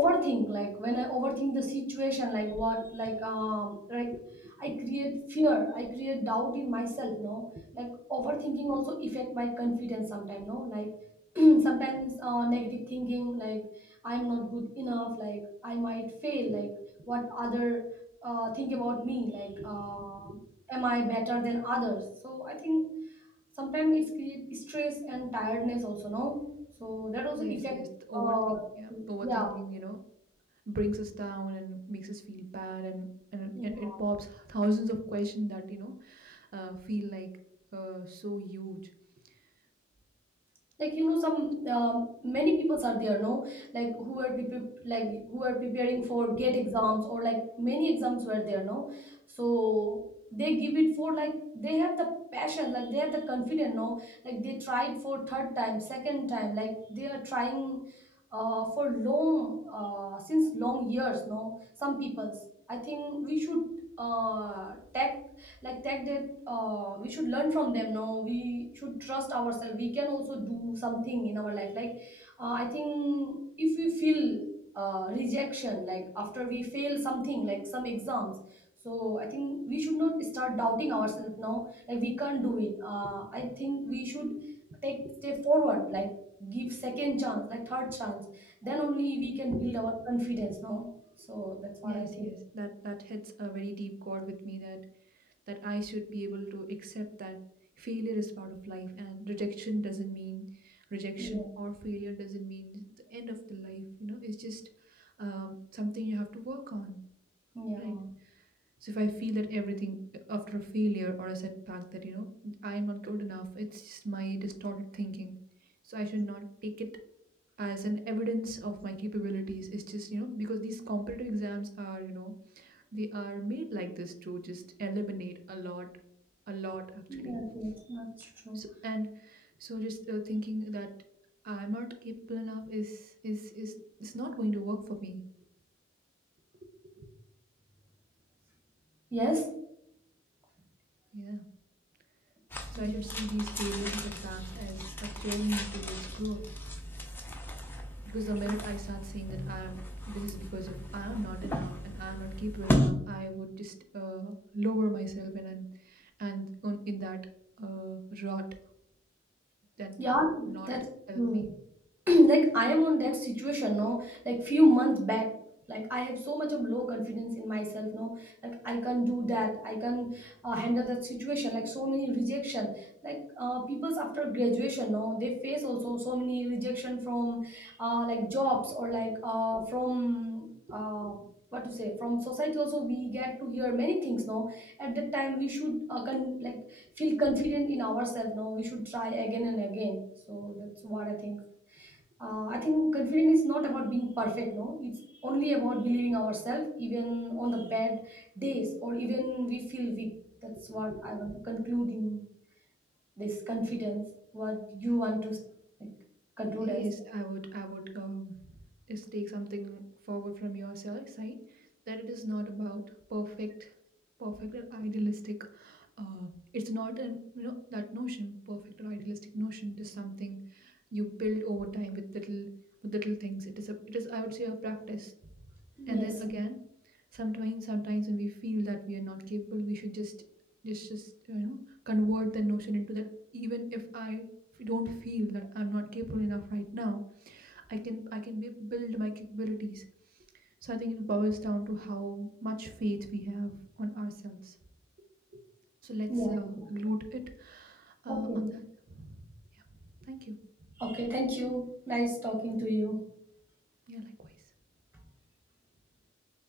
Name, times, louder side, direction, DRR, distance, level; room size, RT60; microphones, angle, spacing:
voice 1, 0.0-4.1 4.6-7.4 7.7-10.9 11.3-13.6 14.0-16.7 17.1-17.8 18.2-20.4 20.7-22.8 23.6-26.4 26.8-27.8 28.1-29.5 33.5-34.0 40.8-50.0 50.3-57.8 58.3-61.5 61.8-62.3 62.7-63.6 64.0-65.1 65.4-74.4 74.7-78.3 78.8-84.3 84.8-86.1 86.4-90.9 91.3-92.3 101.2-101.4 107.5-108.1 127.1-128.6 139.1-139.5 142.7-143.1 160.0-160.8 161.1-161.4 162.1-165.3 165.7-181.2 181.5-191.4 191.7-194.9 195.2-200.1 200.4-202.2 203.2-204.0 204.3-205.4 205.8-205.9 206.4-206.8 225.8-226.3 246.1-246.6 248.1-248.4 250.8-253.0, equal, 10° right, 0 dB, 0.9 m, -31 dB
voice 2, 27.3-30.0 30.7-33.1 33.3-37.3 37.7-38.8 46.3-46.4 83.0-83.1 89.5-89.6 91.8-94.8 95.5-97.4 97.8-104.6 104.9-107.0 107.8-108.0 108.8-110.0 110.3-115.3 115.9-116.9 117.6-125.9 126.5-127.4 128.5-130.9 131.4-133.7 134.0-135.2 137.0-137.1 141.1-141.5 142.8-146.4 148.1-149.8 150.1-157.2 157.6-158.5 159.8-160.0 160.5-160.7 161.1-161.5 200.9-201.0 206.6-208.3 208.9-209.8 210.1-211.4 211.9-212.8 213.1-213.7 214.2-222.5 222.8-225.1 225.9-226.6 227.1-230.1 230.6-231.6 231.9-233.0 233.3-234.3 234.6-239.8 240.6-244.5 245.8-249.1 250.0-250.4 253.9-254.1, right 1 dB, 50° right, 7 dB, 0.5 m, -36 dB
sound 1, 142.5-152.9, left 1 dB, 10° left, 0.3 m, -36 dB
4.4 x 3.0 x 2.7 m, 0.74 s
head